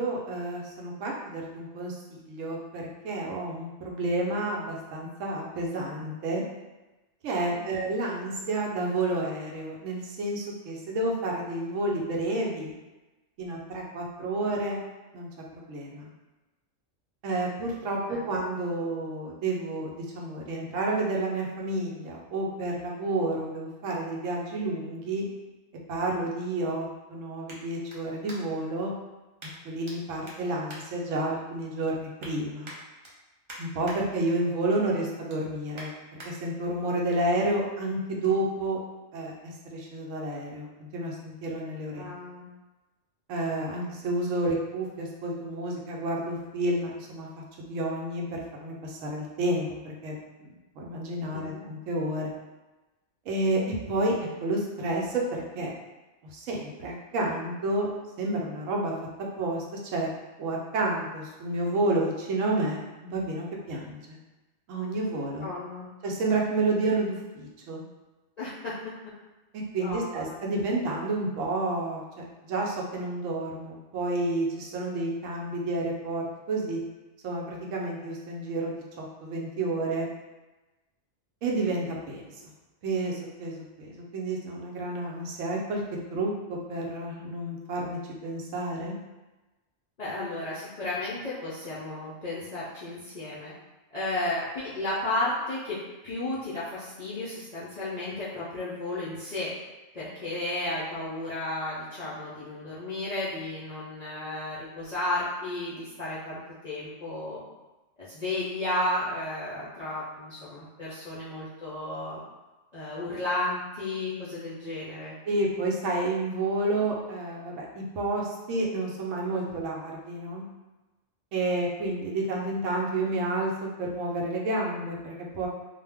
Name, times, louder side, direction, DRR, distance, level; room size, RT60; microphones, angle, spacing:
voice 1, 0.0-6.4 7.2-12.7 13.4-14.8 15.1-16.1 17.2-25.3 25.9-28.9 29.6-32.7 33.6-35.9 36.2-38.8 39.1-42.1 43.3-47.3 47.6-52.3 53.3-55.7 56.2-57.9 58.2-58.9 59.4-60.1 60.4-64.2 64.7-65.5 66.0-67.9 69.5-76.8 77.2-80.1 81.4-82.5 82.8-85.8 86.1-89.0 115.3-120.5 121.3-125.5, right 2 dB, 80° right, -1 dB, 0.9 m, -30 dB
voice 2, 7.5-7.9 18.1-18.2 42.0-42.5 51.3-51.6 65.4-65.9 68.4-68.7 69.8-70.7 90.0-93.5 93.9-95.8 96.0-99.5 99.9-107.4 108.1-112.2 112.7-115.1, left 2 dB, 55° left, -10 dB, 0.4 m, -33 dB
sound 1, 25.4-28.7 29.4-30.0 30.2-31.5 31.9-32.3 32.6-34.0 34.4-34.7 35.0-36.3 36.8-36.9, right 1 dB, 50° right, 0.3 m, -47 dB
2.4 x 2.0 x 3.3 m, 1.1 s
omnidirectional pair, 1.3 m